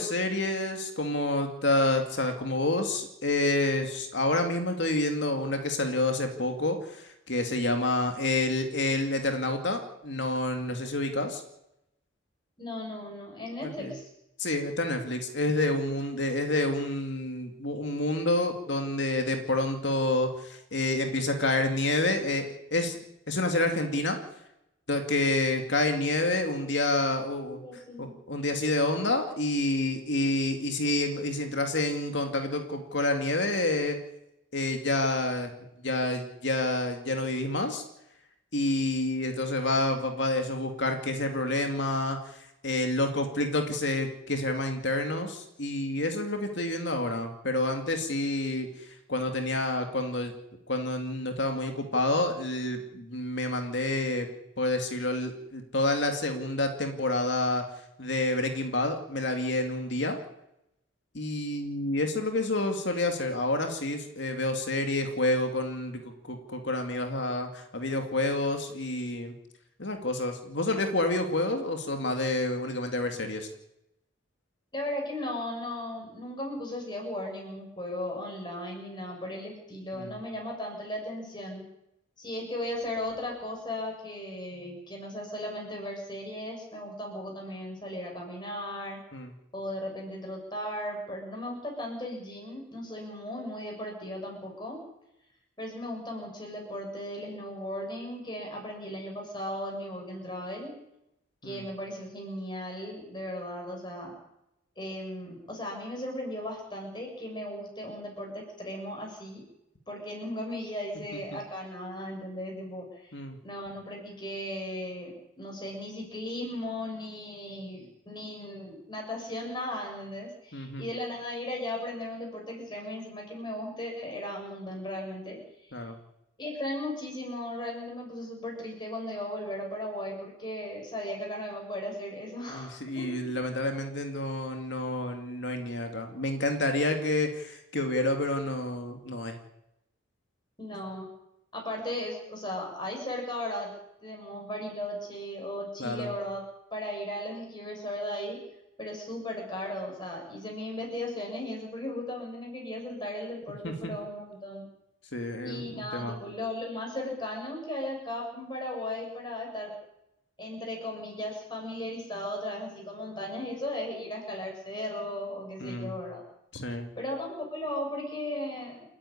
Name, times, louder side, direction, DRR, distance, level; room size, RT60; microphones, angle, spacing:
voice 1, 0.0-11.4 13.6-13.9 14.4-23.0 23.3-24.2 24.9-27.6 28.0-34.0 34.5-35.5 35.8-37.8 38.5-48.7 49.1-50.3 50.7-54.3 54.6-57.7 58.0-60.2 61.1-69.3 69.8-73.5 79.9-80.1 89.1-89.3 101.4-101.6 113.1-113.4 120.5-120.8 125.7-125.9 132.5-139.3 145.8-146.1 153.6-153.9 155.1-156.2 165.6-165.9 166.5-166.9, left 2 dB, 60° left, 5 dB, 2.5 m, -28 dB
voice 2, 12.6-14.1 27.1-28.2 74.7-81.6 82.2-89.0 89.5-94.8 95.6-100.7 101.4-104.1 104.8-109.4 109.9-113.1 113.4-125.8 126.4-133.4 140.6-141.1 141.5-143.7 144.0-146.4 146.7-148.4 148.8-154.7 155.4-159.7 160.4-166.2 167.0-168.8, left 1 dB, 25° left, 0 dB, 7.1 m, -36 dB
29.5 x 10.0 x 9.9 m, 0.84 s
head